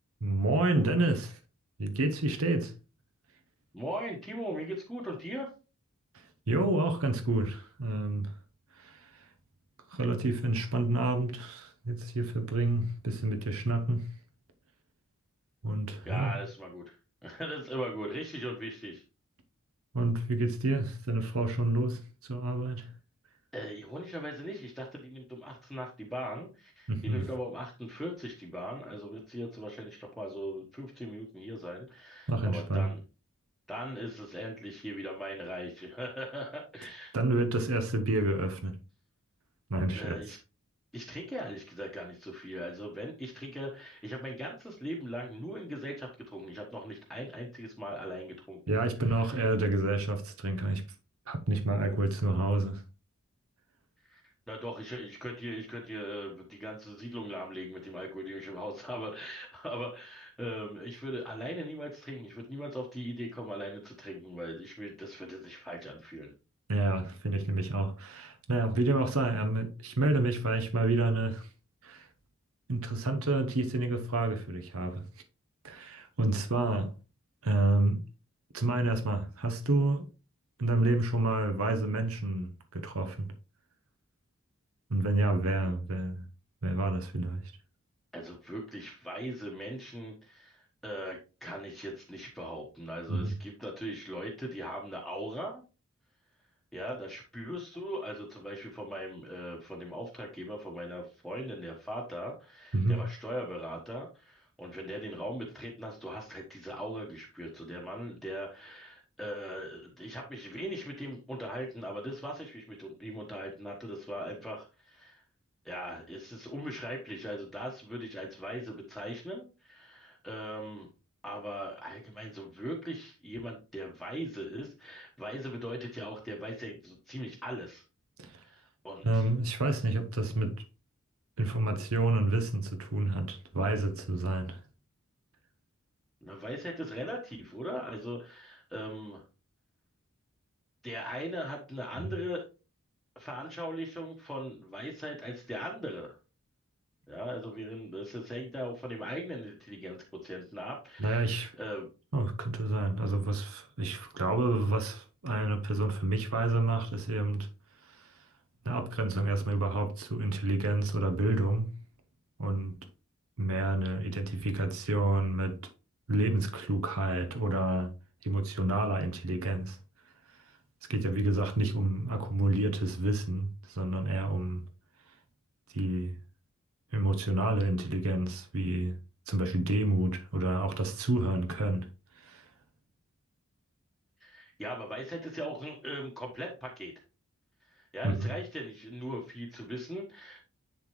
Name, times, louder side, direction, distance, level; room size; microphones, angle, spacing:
voice 1, 0.2-1.4 1.8-2.7 6.5-8.3 8.8-9.2 9.9-14.1 15.6-16.4 19.9-22.0 22.3-22.9 26.9-27.3 32.3-32.9 37.1-38.7 39.7-40.2 48.7-50.8 51.3-52.8 66.7-71.5 71.8-72.1 72.7-75.0 75.6-76.9 77.4-78.0 78.5-80.1 80.6-83.3 84.9-86.2 86.6-87.4 93.1-93.3 102.7-103.0 128.2-128.4 129.0-130.6 131.4-134.6 142.0-142.1 151.0-151.5 152.1-157.5 157.8-158.1 158.6-161.7 162.4-162.7 163.4-165.6 166.1-167.9 168.2-169.8 170.9-174.6 175.7-176.2 176.9-179.0 179.3-181.9 182.2-182.4 188.0-188.3, right 2 dB, 75° right, 0.9 m, -29 dB
voice 2, 3.7-5.5 16.0-17.0 17.2-19.0 23.5-33.0 33.7-37.1 39.9-40.4 40.9-48.8 49.1-49.5 54.1-54.2 54.5-66.3 85.6-85.7 88.1-95.6 96.7-115.2 115.6-120.9 121.2-127.8 128.4-129.3 136.2-139.2 140.8-142.5 143.2-146.2 147.1-151.9 184.2-186.9 187.6-190.4, equal, ahead, 1.2 m, -40 dB
10.5 x 4.1 x 3.1 m
head